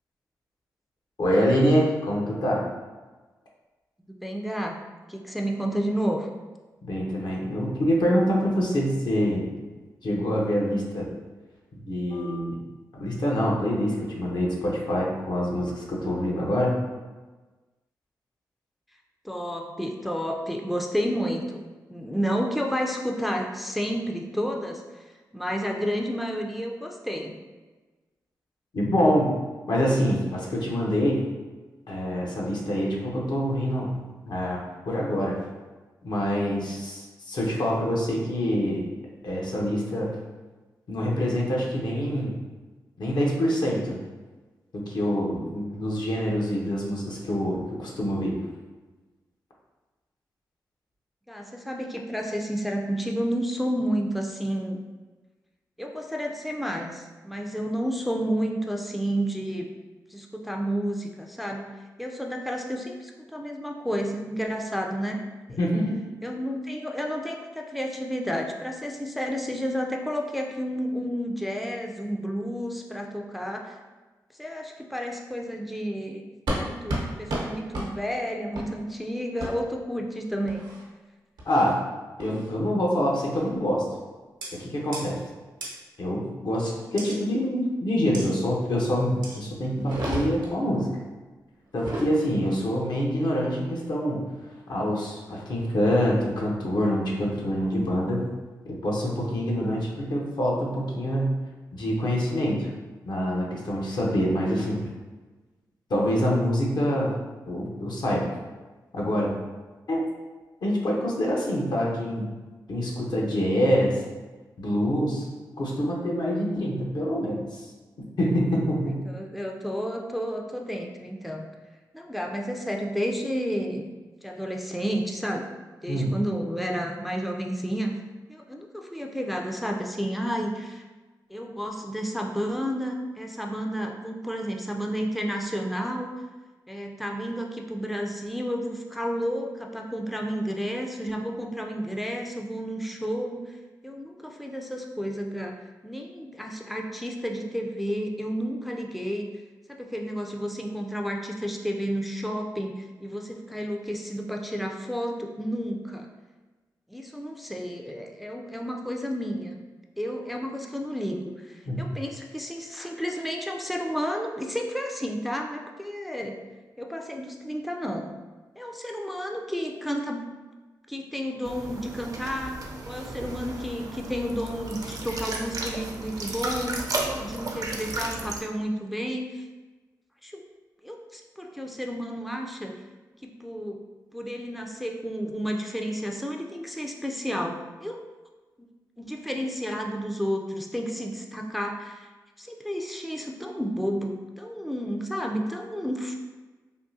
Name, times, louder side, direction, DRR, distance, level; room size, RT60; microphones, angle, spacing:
voice 1, 1.2-2.7 6.8-9.5 10.0-11.0 11.7-12.6 13.0-16.7 28.7-29.3 29.7-31.2 31.9-33.9 34.3-34.6 34.9-35.3 36.0-38.8 39.2-40.1 40.9-42.4 43.0-44.0 44.7-48.4 65.6-66.0 81.4-81.8 82.2-83.9 84.6-85.1 86.0-90.9 91.7-94.2 94.7-98.2 98.8-101.3 101.7-102.7 103.0-104.8 105.9-107.1 107.5-108.2 108.9-109.3 109.9-110.0 110.6-112.3 112.7-114.0 114.6-115.3 115.6-117.7 118.2-119.0 125.9-126.1 161.6-161.9, equal, 65° left, -2 dB, 0.8 m, -25 dB
voice 2, 4.1-4.8 5.1-6.3 19.2-21.6 21.9-25.0 25.3-27.3 51.3-54.8 55.8-59.7 60.1-61.7 62.0-65.2 65.5-65.6 66.2-73.8 74.4-76.3 76.6-80.7 119.0-121.5 121.9-123.8 124.2-125.5 125.8-128.0 128.3-130.9 131.3-136.2 136.7-143.6 143.8-145.6 145.8-149.3 149.7-156.1 156.9-159.6 160.0-166.4 166.8-168.1 168.6-170.2 170.9-179.5 180.2-180.4 180.8-182.8 183.2-183.8 184.1-188.0 189.0-192.1 192.4-196.1, equal, ahead, 1 dB, 0.4 m, -31 dB
sound 1, 76.5-76.6 76.9-77.0 77.3-77.4 77.7-77.9 78.5-78.7 79.4-79.5 80.5-80.8 81.4-81.7 82.2-82.5 83.3-83.6 84.4-84.5 84.9-85.0 85.6-85.7 87.0-87.1 88.1-88.3 89.2-89.4 89.8-90.5 91.7-92.1, right 1 dB, 85° right, 0.8 m, -32 dB
sound 2, 171.4-178.4, right 2 dB, 50° right, 0.5 m, -34 dB
3.5 x 2.4 x 2.7 m, 1.3 s
supercardioid pair, 40°, 8 cm